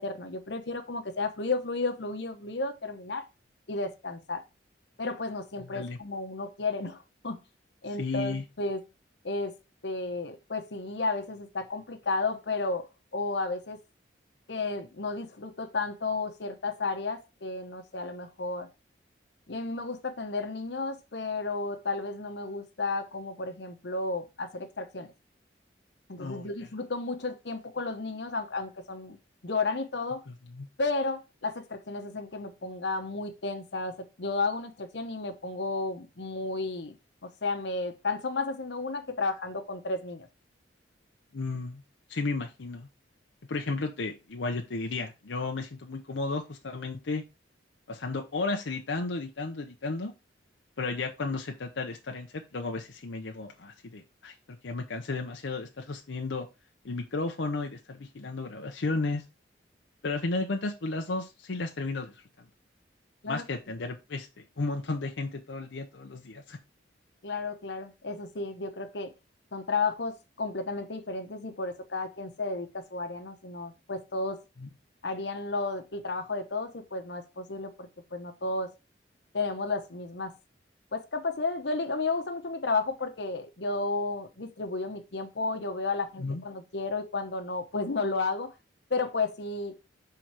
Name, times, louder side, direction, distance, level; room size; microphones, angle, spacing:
voice 1, 0.0-3.2 3.7-4.4 5.0-7.4 7.8-8.8 9.2-9.5 9.8-12.8 13.1-13.8 14.5-18.7 19.5-25.1 26.1-29.2 29.4-30.2 30.8-36.9 37.2-40.3 63.2-63.4 67.2-69.1 69.5-74.4 75.0-78.7 79.3-80.3 80.9-88.5 88.9-89.7, left 3 dB, 65° left, 1.0 m, -32 dB
voice 2, 5.6-6.0 8.0-8.4 26.2-26.5 30.3-30.7 41.3-41.8 42.1-42.9 43.5-47.2 47.9-50.1 50.8-56.5 56.8-59.2 60.0-62.2 63.3-66.6 74.6-74.7 86.2-86.4, left 3 dB, 85° left, 0.7 m, -33 dB
5.8 x 3.8 x 4.6 m
head